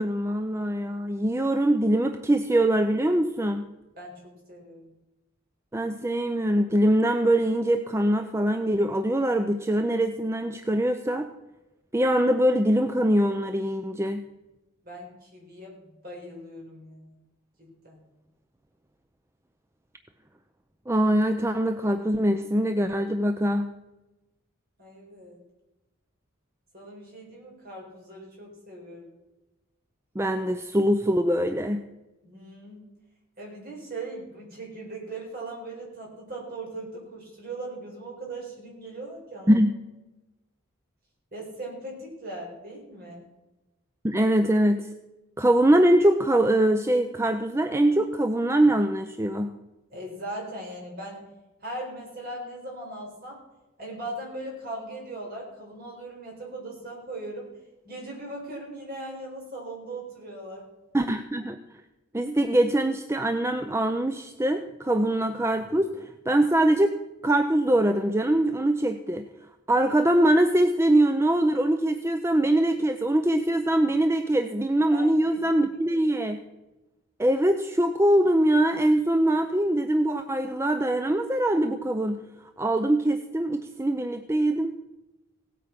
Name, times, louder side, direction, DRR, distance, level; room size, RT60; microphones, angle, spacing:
voice 1, 0.0-3.7 5.7-11.3 11.9-14.2 20.9-23.7 30.2-31.8 39.5-39.7 44.0-44.9 45.4-49.5 60.9-61.6 62.1-66.9 67.2-69.3 69.7-76.4 77.2-82.2 82.6-84.7, right 1 dB, 10° right, 8 dB, 0.4 m, -23 dB
voice 2, 4.0-4.9 14.8-17.2 17.6-18.0 24.8-25.4 26.7-29.1 32.2-32.9 33.4-39.6 41.3-43.2 49.9-51.2 51.6-53.4 53.8-57.5 57.8-60.7 74.9-75.4 75.9-76.0, right 2 dB, 45° right, -1 dB, 4.6 m, -39 dB
17.0 x 8.6 x 5.8 m, 1.0 s
head